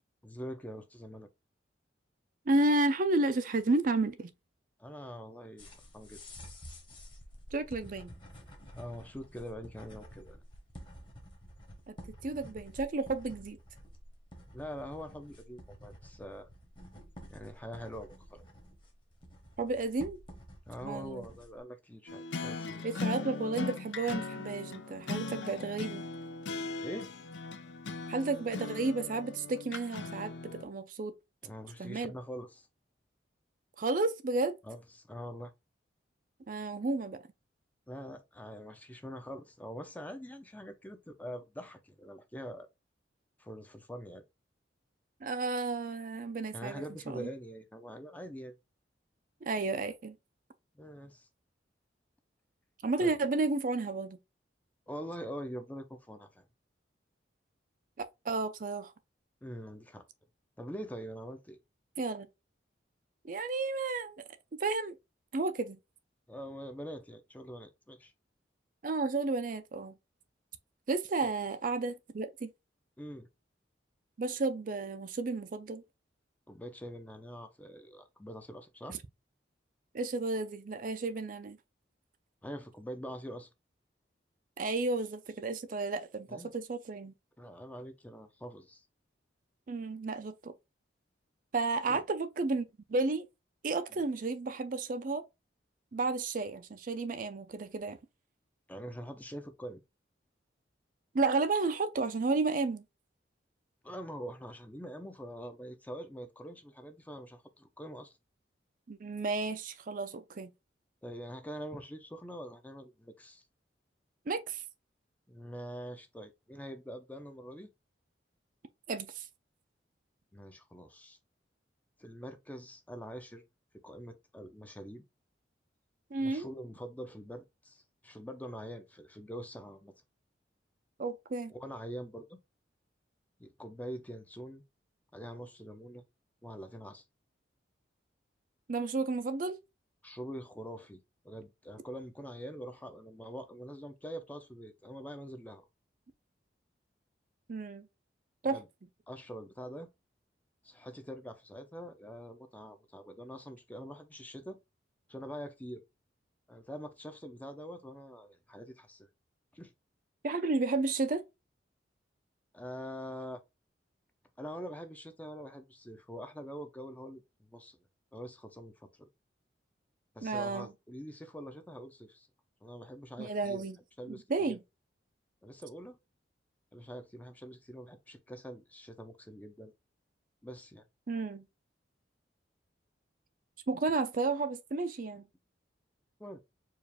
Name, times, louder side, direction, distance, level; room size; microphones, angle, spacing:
voice 1, 0.2-1.3 4.8-6.2 8.8-10.4 14.5-16.5 17.3-18.4 20.7-22.9 26.8-27.1 31.4-32.7 34.6-35.5 37.9-42.7 43.4-44.2 46.5-48.6 50.8-51.3 53.0-53.2 54.9-56.5 59.4-60.1 60.6-61.6 66.3-68.1 71.2-71.3 73.0-73.3 76.5-79.0 82.4-83.5 86.3-86.5 87.4-88.9 91.9-92.0 98.7-99.8 103.8-108.2 111.0-113.5 115.3-117.7 120.3-121.2 122.0-123.4 123.8-125.0 126.2-129.9 131.5-132.4 133.4-134.6 135.1-136.0 136.4-137.0 140.0-145.7 148.4-148.7 149.1-149.9 150.6-154.6 155.1-155.8 156.5-159.1 159.5-159.7 162.5-163.4 164.4-167.8 168.1-169.1 170.1-172.3 172.6-173.6 174.0-174.6 175.4-176.0 176.7-179.7 180.4-180.8 186.2-186.4, equal, 10° left, 0.5 m, -44 dB
voice 2, 2.5-4.3 7.5-8.1 11.9-12.0 12.2-13.6 19.6-20.2 20.8-21.2 22.8-26.0 28.1-31.1 31.8-32.1 33.8-34.5 36.5-37.2 45.2-47.3 49.4-50.2 52.8-54.2 58.2-58.9 62.0-62.3 63.2-64.2 64.6-64.9 65.3-65.8 68.8-70.0 70.9-72.5 74.2-75.8 78.9-79.0 79.9-81.6 84.6-87.1 89.7-90.5 91.5-93.2 93.6-95.2 95.9-98.0 101.1-102.8 108.9-110.5 114.3-114.6 118.9-119.3 126.1-126.5 131.0-131.5 138.7-139.6 147.5-147.9 148.4-148.6 160.2-161.2 170.2-170.7 173.2-173.8 174.1-174.6 181.1-181.5 183.7-185.3, right 3 dB, 45° right, 0.5 m, -32 dB
sound 1, 5.6-21.6, equal, 25° left, 1.1 m, -51 dB
sound 2, 22.1-30.6, left 3 dB, 75° left, 0.5 m, -39 dB
4.6 x 2.5 x 3.4 m
head